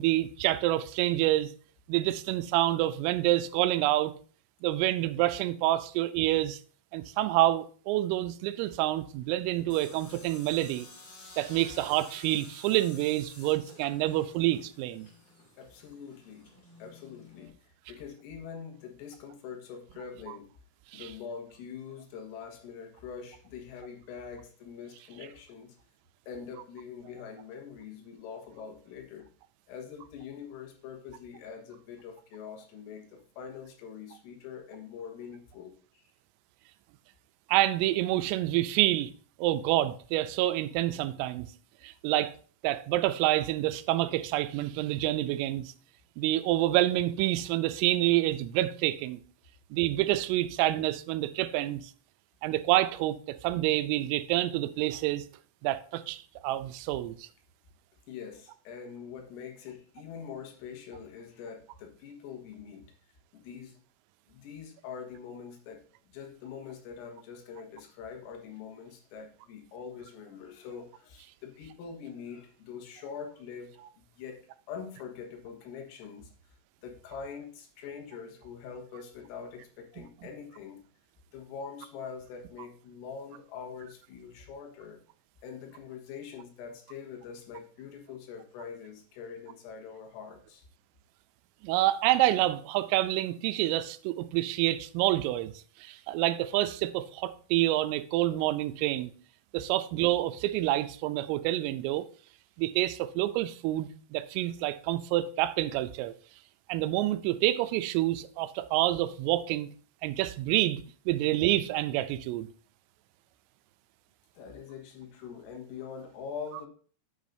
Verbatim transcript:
the chatter of strangers, the distant sound of vendors calling out, the wind brushing past your ears, and somehow all those little sounds blend into a comforting melody that makes the heart feel full in ways words can never fully explain. Absolutely, absolutely. Because even the discomforts of traveling, the long queues, the last minute rush, the heavy bags, the missed connections, end up leaving behind memories we laugh about later, as if the universe purposely adds a bit of chaos to make the final story sweeter and more meaningful. And the emotions we feel, oh God, they are so intense sometimes. Like that butterflies in the stomach excitement when the journey begins, the overwhelming peace when the scenery is breathtaking, the bittersweet sadness when the trip ends, and the quiet hope that someday we'll return to the places that touched our souls. Yes, and what makes it even more special is that the people we meet, these these are the moments that just the moments that I'm just going to describe are the moments that we always remember. So the people we meet, those short-lived yet unforgettable connections, the kind strangers who help us without expecting anything, the warm smiles that make long hours feel shorter, and the conversations that stay with us like beautiful surprises carried inside our hearts. Uh, and I love how traveling teaches us to appreciate small joys, uh, like the first sip of hot tea on a cold morning train, the soft glow of city lights from a hotel window, the taste of local food that feels like comfort wrapped in culture, and the moment you take off your shoes after hours of walking and just breathe with relief and gratitude. That is actually true. And beyond all the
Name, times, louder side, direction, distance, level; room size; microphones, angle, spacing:
voice 1, 0.0-1.5 1.9-4.1 4.6-6.6 6.9-10.9 11.4-15.1 20.9-21.1 37.5-39.1 39.4-41.5 41.8-42.3 42.6-45.7 46.2-49.2 49.7-51.9 52.4-55.3 55.6-57.3 91.6-95.5 95.8-99.1 99.5-102.1 102.6-106.1 106.7-109.7 110.0-112.5, right 15 dB, 85° right, 3.2 m, -27 dB
sound 1, 9.2-13.8, left 6 dB, 70° left, 2.5 m, -56 dB
Tools, 9.7-17.5, left 2 dB, 30° left, 1.7 m, -53 dB
voice 2, 15.6-16.5 16.8-20.5 20.9-25.8 26.3-29.3 29.7-36.1 58.1-62.9 63.3-63.8 64.3-76.6 76.8-80.8 81.3-85.0 85.4-90.7 114.4-116.7, left 6 dB, 85° left, 4.1 m, -44 dB
9.6 x 8.2 x 2.7 m
omnidirectional pair, 5.8 m